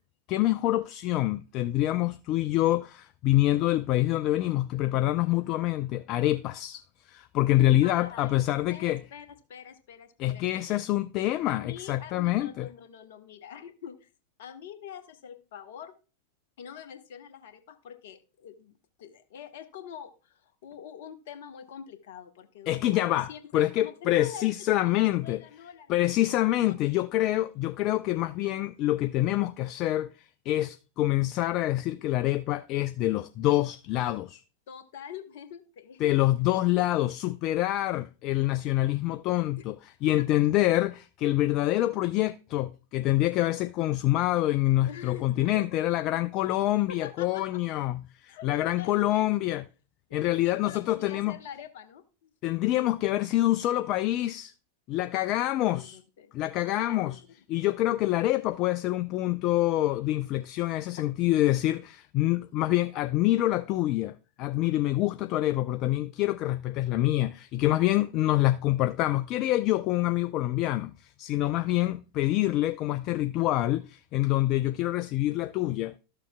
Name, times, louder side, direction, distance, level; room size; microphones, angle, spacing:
voice 1, 0.3-6.8 7.1-9.0 10.2-12.7 22.7-23.3 23.5-25.4 25.9-30.1 30.5-34.4 36.0-39.8 40.0-49.6 50.1-51.3 52.4-54.5 54.9-56.0 56.3-57.2 57.5-75.9, left 15 dB, 40° left, 0.3 m, -26 dB
voice 2, 7.8-8.4 8.7-10.8 11.4-14.1 14.4-15.9 16.6-18.7 19.0-24.5 24.8-25.9 26.6-26.7 34.7-36.1 39.6-39.7 44.9-45.6 46.9-47.6 48.3-49.6 50.1-52.3 55.4-56.3 56.6-57.3 57.5-57.7, left 8 dB, 55° left, 1.0 m, -45 dB
13.0 x 6.7 x 2.2 m
figure-of-eight pair, 90°, 0 cm